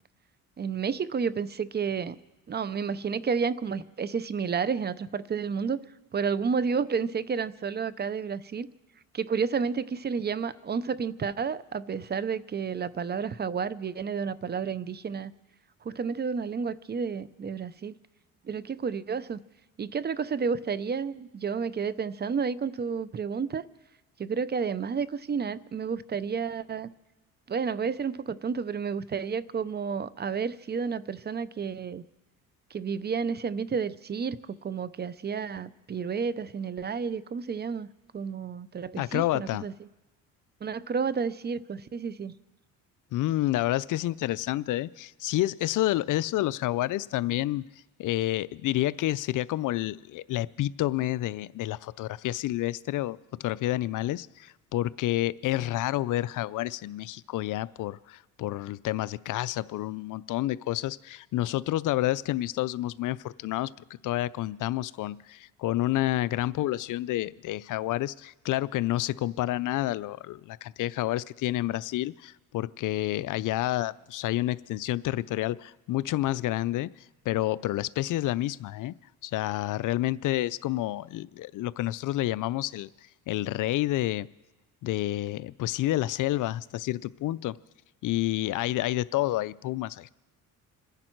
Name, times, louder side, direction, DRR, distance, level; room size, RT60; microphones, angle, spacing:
voice 1, 0.6-2.2 2.5-5.8 6.1-8.7 9.1-15.3 15.8-18.0 18.4-19.4 19.8-23.7 24.2-26.9 27.5-32.0 32.7-37.9 38.1-39.7 40.6-42.3, right 6 dB, 30° right, 17 dB, 0.6 m, -31 dB
voice 2, 39.0-39.6 43.1-47.6 48.0-63.7 64.0-76.9 77.3-78.9 79.2-82.9 83.3-84.3 84.8-87.6 88.0-90.1, left 15 dB, 60° left, 19 dB, 0.5 m, -29 dB
27.0 x 10.5 x 4.5 m, 1.1 s
cardioid pair, 95°, 35 cm